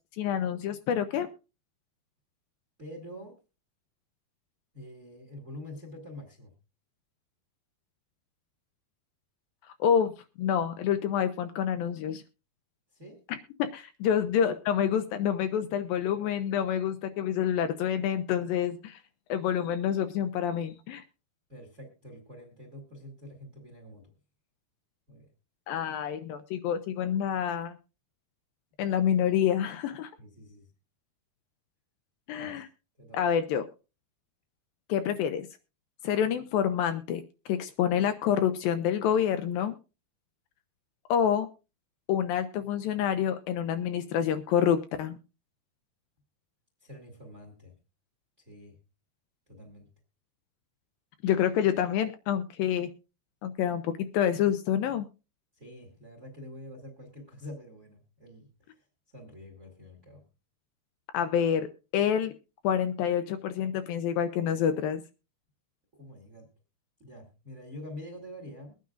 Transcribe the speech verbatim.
Sin anuncios, ¿pero qué? pero eh, el volumen siempre está al máximo. Uf, no, el último iPhone con anuncios. ¿Sí? Yo, yo no me gusta, no me gusta el volumen, no me gusta que mi celular suene, entonces el volumen no es opción para mí. Perfecto, el cuarenta y dos por ciento de la gente opina como tú. Muy bien. Ay, no, sigo, sigo en la, en la minoría. Sí, sí, sí, sí. Vas, te A toca. ver, yo, ¿qué prefieres? ¿Ser un informante que expone la corrupción del gobierno o un alto funcionario en una administración corrupta? Ser un informante. Sí, totalmente. Yo creo que yo también, aunque, aunque da un poquito de susto, ¿no? Sí, la verdad es que te puede pasar cualquier cosa, pero bueno, el... son riesgos al fin y al cabo. A ver, el cuarenta y ocho por ciento piensa igual que nosotras. Oh my God. Ya, mira, yo cambié de categoría.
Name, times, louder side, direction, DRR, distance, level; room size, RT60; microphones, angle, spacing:
voice 1, 0.2-1.3 9.8-10.1 10.4-12.2 13.6-19.0 19.3-21.0 25.7-27.8 28.8-30.1 32.3-32.7 33.1-33.6 34.9-35.5 36.0-37.2 37.5-39.8 41.1-41.5 42.1-45.2 51.2-52.9 53.4-55.1 61.1-61.7 61.9-62.3 62.6-65.0, left 9 dB, 80° left, 8 dB, 2.3 m, -27 dB
voice 2, 2.8-3.4 4.7-6.5 12.9-13.2 21.5-24.1 25.1-25.3 30.2-30.7 32.4-32.6 33.0-33.2 46.8-47.7 48.4-48.8 49.5-49.9 55.6-58.8 59.1-60.2 65.9-66.5 67.0-68.8, left 1 dB, 30° right, 3 dB, 1.5 m, -46 dB
22.5 x 9.4 x 2.5 m, 0.30 s
omnidirectional pair, 4.4 m